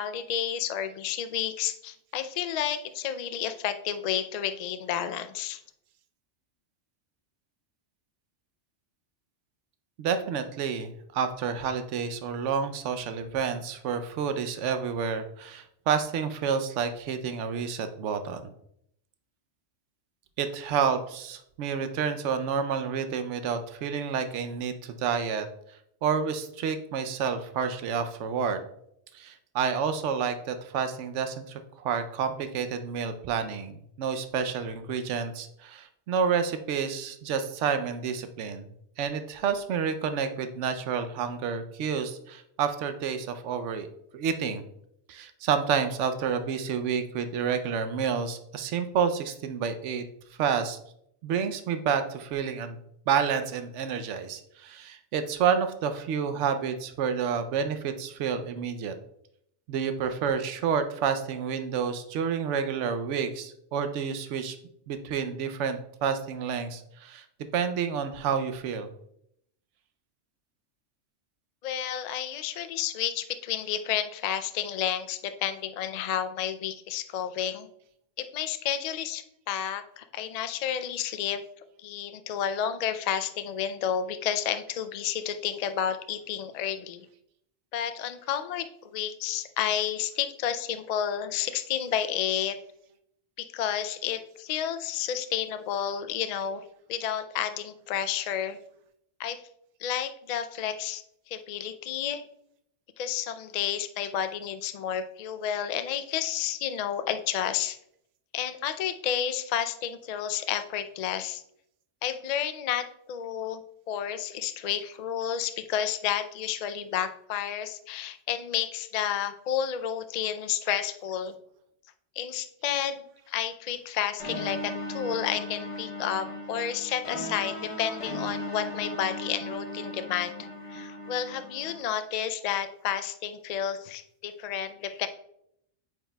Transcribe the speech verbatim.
holidays or busy weeks, I feel like it's a really effective way to regain balance. Definitely, after holidays or long social events where food is everywhere, fasting feels like hitting a reset button. It helps me return to a normal rhythm without feeling like I need to diet or restrict myself harshly afterward. I also like that fasting doesn't require complicated meal planning, no special ingredients, no recipes, just time and discipline. And it helps me reconnect with natural hunger cues after days of overeating. Sometimes, after a busy week with irregular meals, a simple sixteen by eight fast brings me back to feeling un- balanced and energized. It's one of the few habits where the benefits feel immediate. Do you prefer short fasting windows during regular weeks, or do you switch between different fasting lengths depending on how you feel? Well, I usually switch between different fasting lengths depending on how my week is going. If my schedule is packed, I naturally slip into a longer fasting window because I'm too busy to think about eating early. But on calmer weeks, I stick to a simple sixteen by eight because it feels sustainable, you know, without adding pressure. I f- like the flexibility because some days my body needs more fuel and I just, you know, adjust. And other days fasting feels effortless. I've learned not to force strict rules because that usually backfires and makes the whole routine stressful. Instead, I treat fasting like a tool I can pick up or set aside depending on what my body and routine demand. Well, have you noticed that fasting feels different depending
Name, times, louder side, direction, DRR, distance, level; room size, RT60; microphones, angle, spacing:
voice 1, 0.0-5.6 71.6-77.7 78.2-81.4 81.8-87.1 87.7-92.6 93.4-96.6 96.9-98.6 99.2-99.4 99.8-101.0 101.3-102.3 103.0-107.8 108.3-111.4 112.0-113.6 113.9-121.3 122.2-135.1, left 9 dB, 65° left, 10 dB, 0.4 m, -31 dB
voice 2, 10.0-18.5 20.4-25.5 26.0-28.6 29.1-38.7 39.0-43.9 44.1-44.6 45.1-50.0 50.4-50.8 51.2-52.8 53.1-58.9 59.7-64.6 64.9-67.2 67.5-68.9, right 6 dB, 85° right, 9 dB, 0.9 m, -29 dB
sound 1, 124.2-131.8, left 1 dB, 30° left, 0.8 m, -37 dB
8.8 x 4.9 x 2.2 m, 0.73 s
omnidirectional pair, 1.2 m